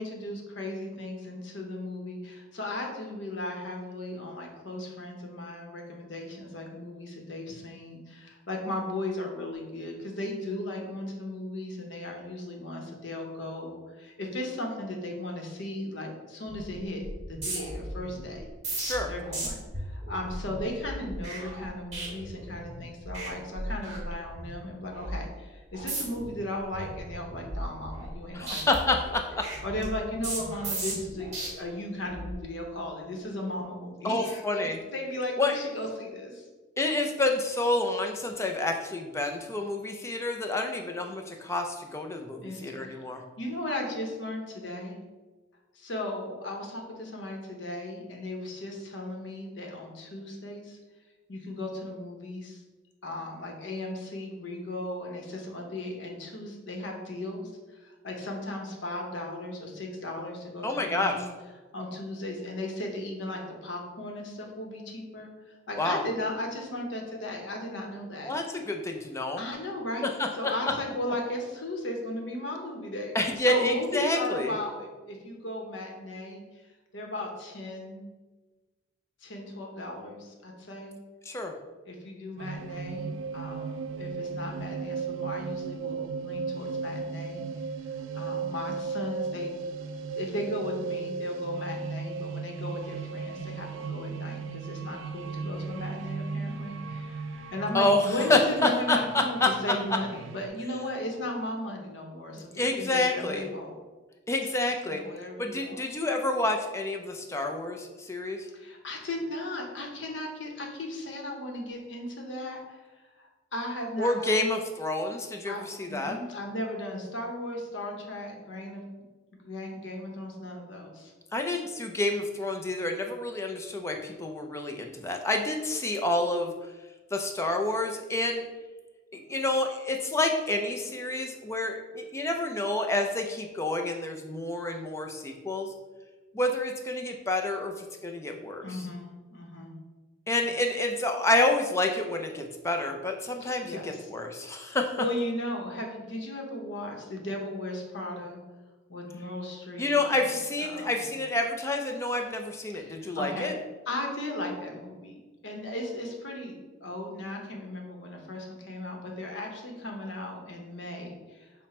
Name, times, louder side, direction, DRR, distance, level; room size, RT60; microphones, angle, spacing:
voice 1, 0.0-18.5 19.1-28.6 29.6-34.6 34.9-36.5 42.4-43.0 43.4-45.0 45.7-50.8 51.3-52.6 53.0-57.5 57.8-61.3 61.7-65.3 65.7-68.3 69.4-76.6 76.9-78.1 79.2-81.0 81.8-87.4 88.1-89.5 90.2-103.8 104.9-105.8 108.5-112.8 113.2-114.6 115.5-118.8 119.3-121.1 138.6-139.8 140.4-140.5 143.6-144.1 144.7-148.4 148.9-151.2 152.7-153.5 153.9-161.5, left 1 dB, 70° left, 2 dB, 0.8 m, -36 dB
Random Fliter Noise, 16.5-16.8 17.0-22.8 23.1-23.3 23.6-24.5 24.9-25.2 25.7-26.3 26.7-28.2 28.5-31.5 32.0-32.3, right 1 dB, 35° right, 1.4 m, -36 dB
voice 2, 18.8-19.1 28.3-29.4 34.0-34.8 35.4-35.6 36.8-43.2 60.6-61.3 65.8-66.0 68.2-69.4 70.2-70.5 73.1-74.5 81.3-81.5 97.7-98.0 98.3-99.5 102.6-103.5 104.3-105.0 105.4-108.5 114.0-116.2 121.3-126.5 127.1-128.5 129.1-135.7 136.3-138.8 140.3-145.0 149.8-153.6, left 2 dB, 15° left, 3 dB, 0.3 m, -28 dB
sound 1, 82.4-100.5, right 4 dB, 80° right, 0.3 m, -36 dB
5.7 x 2.1 x 4.2 m, 1.3 s
head